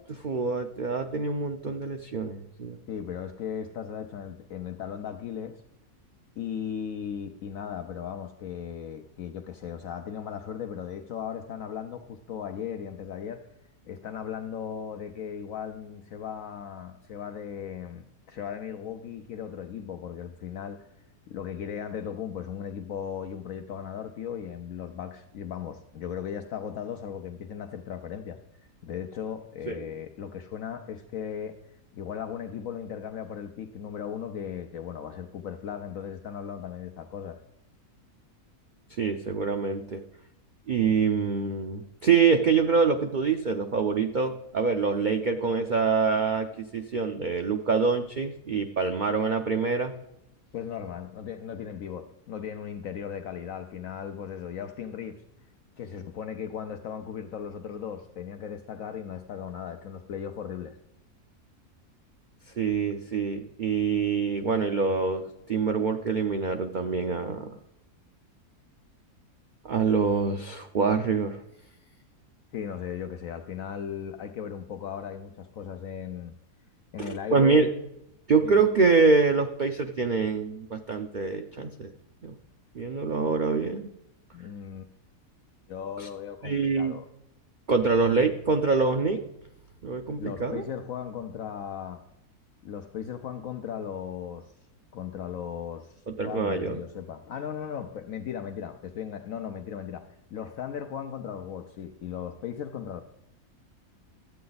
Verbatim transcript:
Fu- ha tenido un montón de lesiones, tío. Sí, pero es que esta se la ha hecho en el, en el talón de Aquiles y, y nada, pero vamos, que, que yo qué sé, o sea, ha tenido mala suerte, pero de hecho ahora están hablando, justo ayer y antes de ayer, están hablando de que igual se va, se va de, se va de Milwaukee y quiere otro equipo, porque al final lo que quiere Antetokounmpo es un equipo y un proyecto ganador, tío, y en los Bucks, vamos, yo creo que ya está agotado, salvo que empiecen a hacer transferencias. De hecho, eh, sí. Lo que suena es que igual algún equipo lo intercambia por el pick número uno, que, que bueno, va a ser Cooper Flag, entonces están hablando también de estas cosas. Sí, seguramente. Y mm, sí, es que yo creo lo que tú dices, los favoritos, a ver, los Lakers con esa adquisición de Luka Doncic y palmaron en la primera. Pues normal, no, tiene, no tienen pivot, no tienen un interior de calidad. Al final, pues eso, y Austin Reeves, que se supone que cuando estaban cubiertos los otros dos tenían que destacar y no ha destacado nada, ha hecho unos playoffs horribles. Sí, sí. Y bueno, y los Timberwolves que eliminaron también a, a los Warriors. Sí, no sé, yo qué sé, al final hay que ver un poco ahora, hay muchas cosas en, en el aire. Pues mira, yo creo que los Pacers tienen bastante chances, ¿no? Viéndolo ahora bien. Mm, yo lo veo complicado. Y contra los Lakers, contra los Knicks, lo veo complicado. Los Pacers juegan contra los Pacers juegan contra los contra los contra Nueva York. Que yo sepa. Ah, no, no, no, mentira, mentira. Te estoy engan... No, no, mentira, mentira. Los Thunder juegan contra los Wolves, sí, y los Pacers contra los...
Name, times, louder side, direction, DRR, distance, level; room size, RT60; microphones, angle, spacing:
voice 1, 0.1-2.8 29.7-29.8 39.0-40.0 40.7-49.9 62.6-67.6 69.6-71.4 77.0-77.7 78.3-81.9 82.2-82.3 82.7-83.9 86.0-86.1 86.4-87.0 87.7-89.2 89.8-90.6 96.1-96.8, right 5 dB, 80° right, 5 dB, 0.4 m, -25 dB
voice 2, 2.9-5.6 6.4-13.4 13.9-20.9 21.3-28.4 28.8-31.6 31.9-37.4 50.5-55.2 55.8-60.8 72.5-76.4 76.9-77.7 78.4-78.6 83.5-83.6 84.3-84.9 85.7-87.0 90.2-92.0 92.6-94.5 94.9-100.0 100.3-103.0, left 8 dB, 65° left, 7 dB, 0.9 m, -37 dB
13.0 x 8.5 x 4.0 m, 0.83 s
omnidirectional pair, 1.7 m